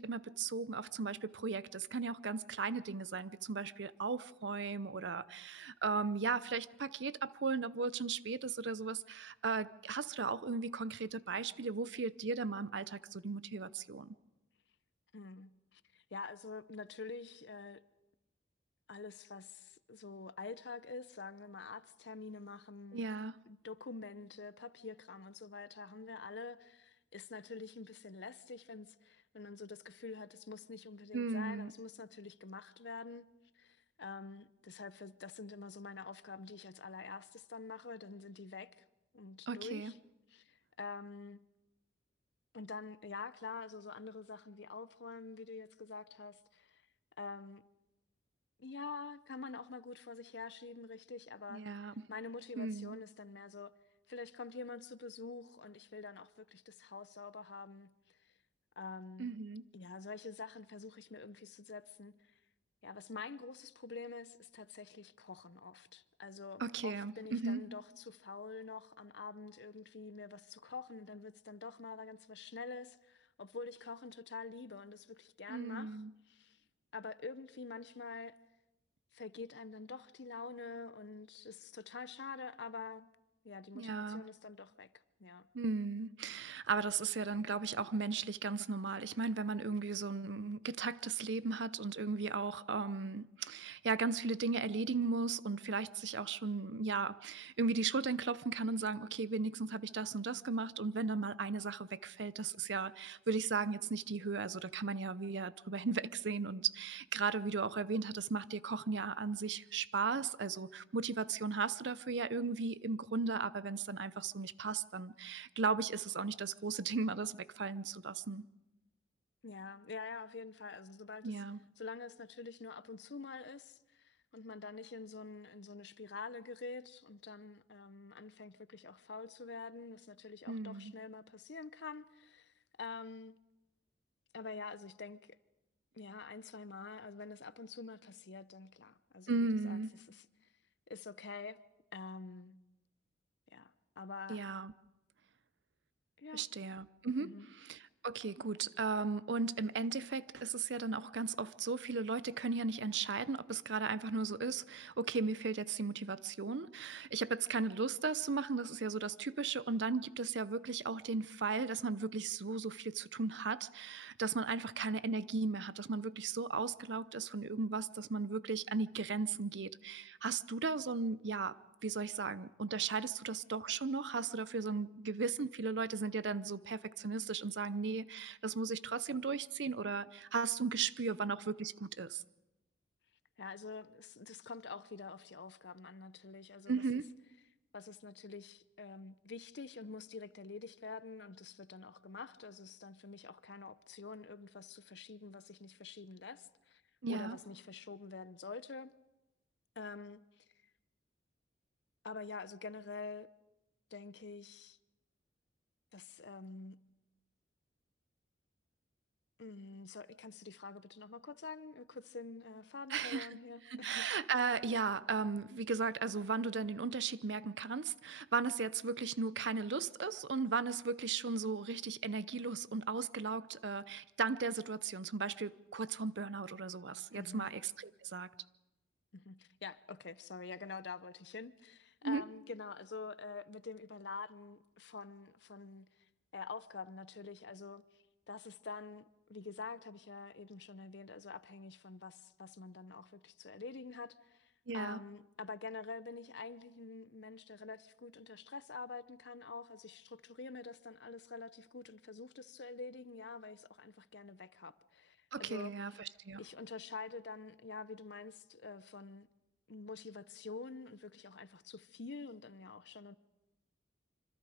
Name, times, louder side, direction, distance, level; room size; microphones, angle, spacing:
voice 1, 0.0-14.1 22.9-23.3 31.1-31.7 39.5-39.9 51.5-51.9 52.6-53.0 59.2-59.6 66.6-67.7 75.5-76.1 83.7-84.3 85.5-118.4 121.2-121.6 130.5-130.9 139.3-139.9 144.3-144.7 146.3-147.3 147.7-147.8 148.0-171.6 171.8-182.2 186.7-187.1 197.0-197.4 212.9-213.3 213.7-228.3 232.0-232.2 244.7-245.0 255.3-256.4, right 4 dB, 80° right, 0.7 m, -36 dB
voice 2, 15.1-17.8 18.9-23.1 23.5-33.3 33.6-38.8 39.1-40.0 40.3-41.5 42.5-46.8 47.2-47.7 48.6-53.7 54.1-57.9 58.8-59.3 59.7-62.2 62.8-76.0 76.3-76.6 76.9-78.4 79.1-83.1 83.4-84.9 85.2-85.5 119.4-121.4 121.8-133.4 134.3-135.4 135.9-139.8 140.1-140.2 140.9-141.6 141.9-142.6 143.5-144.4 146.2-146.5 147.2-147.5 183.4-187.0 187.7-196.8 197.1-198.9 199.8-200.4 202.0-203.3 203.9-204.8 205.9-206.8 209.4-214.1 227.1-227.5 229.1-235.9 236.3-237.8 238.3-256.0 256.4-259.3 259.7-263.2, left 4 dB, 75° left, 0.7 m, -47 dB
26.0 x 25.5 x 5.0 m
head